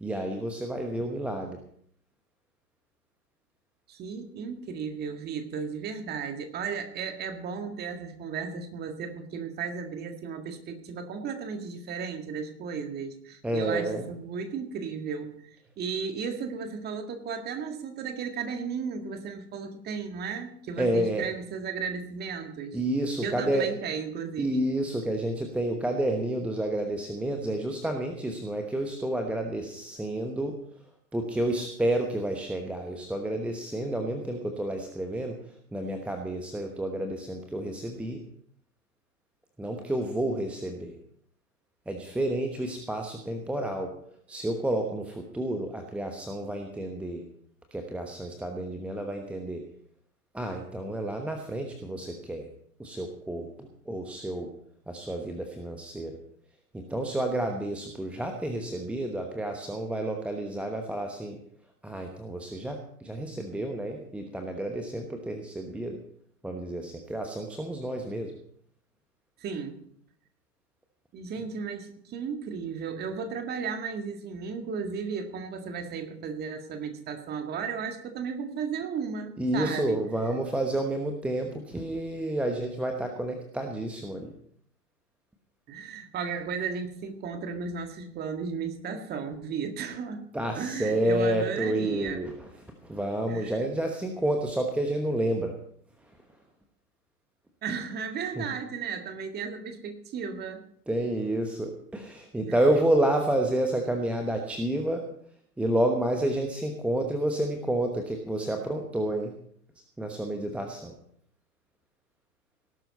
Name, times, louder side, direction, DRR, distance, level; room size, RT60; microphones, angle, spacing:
voice 1, 0.0-1.6 13.4-14.1 20.8-21.3 22.7-23.7 24.4-30.6 31.1-38.2 39.6-41.0 41.9-43.9 44.3-47.2 47.7-49.6 50.3-52.5 52.8-54.5 54.9-56.2 56.7-61.4 61.8-66.0 66.4-68.4 79.4-84.3 90.3-95.6 96.0-96.1 98.4-98.5 100.9-105.1 105.6-109.3 110.0-110.9, right 1 dB, 5° right, 4 dB, 1.0 m, -30 dB
voice 2, 3.9-22.8 23.2-24.6 69.4-69.8 71.1-80.0 85.7-90.2 90.5-92.2 93.3-93.6 97.6-100.7 102.5-102.6, right 6 dB, 20° right, 6 dB, 1.9 m, -35 dB
18.5 x 12.0 x 4.2 m, 0.64 s
figure-of-eight pair, 110°, 47 cm